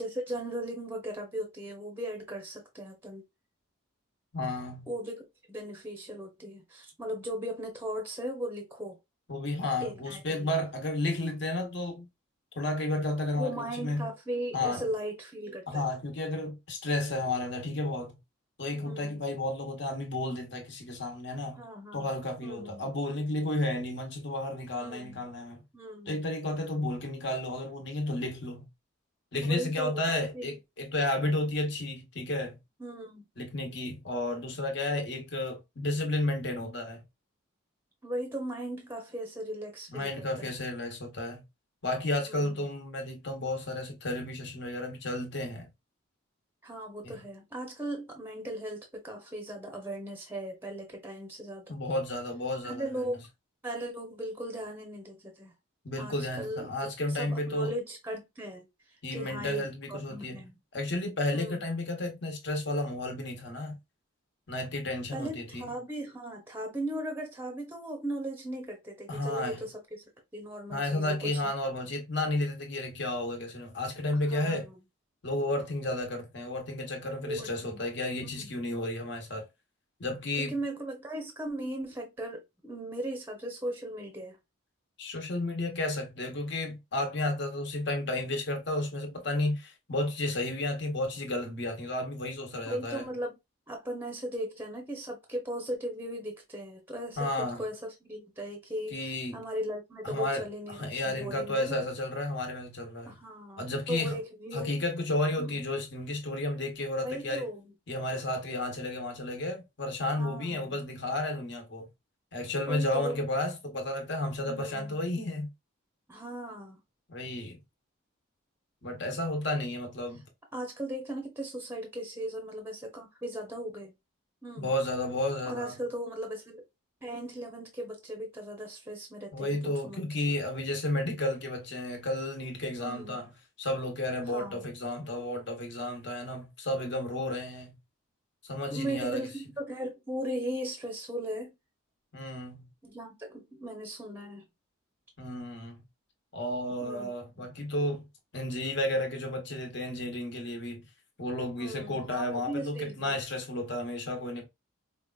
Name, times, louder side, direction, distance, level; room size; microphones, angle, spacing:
voice 1, 0.0-3.2 4.9-9.0 9.8-10.5 13.3-15.8 18.8-19.2 21.5-22.2 22.4-22.9 24.8-25.2 25.7-26.2 29.4-30.5 32.8-33.2 38.0-40.5 42.2-42.6 46.6-51.8 52.6-53.3 53.6-55.5 56.0-58.7 59.1-60.5 61.3-61.7 65.1-70.0 70.3-71.4 74.1-74.8 77.2-77.9 78.2-78.5 80.3-84.4 92.7-93.4 93.7-101.8 103.1-104.8 105.3-105.6 107.0-107.7 110.2-110.8 112.7-113.1 114.4-115.0 116.1-116.8 120.5-123.9 124.4-124.7 125.5-126.6 127.0-130.0 132.8-133.3 134.3-134.6 138.7-141.5 142.8-144.4 146.8-147.1 147.4-147.5 151.6-153.2, right 1 dB, 10° right, 0.7 m, -38 dB
voice 2, 4.3-4.9 9.3-12.1 12.5-14.1 14.5-14.9 15.7-18.2 18.6-21.6 21.9-25.6 26.1-28.7 29.3-32.6 33.4-37.1 39.9-41.4 41.8-45.7 47.0-47.2 51.7-53.2 55.8-57.7 59.0-60.4 60.7-63.8 64.5-65.8 69.1-69.7 70.7-74.7 75.2-79.5 80.0-80.6 85.0-93.1 97.2-97.6 98.9-99.4 100.0-103.2 103.6-104.2 104.5-107.4 107.9-111.8 112.3-115.5 117.1-117.6 118.8-120.3 124.6-125.8 129.3-133.3 133.6-137.8 138.4-139.3 142.1-142.7 145.2-145.8 146.3-148.0 148.3-150.9 151.2-154.4, left 1 dB, 55° left, 1.1 m, -32 dB
4.9 x 2.4 x 2.3 m
head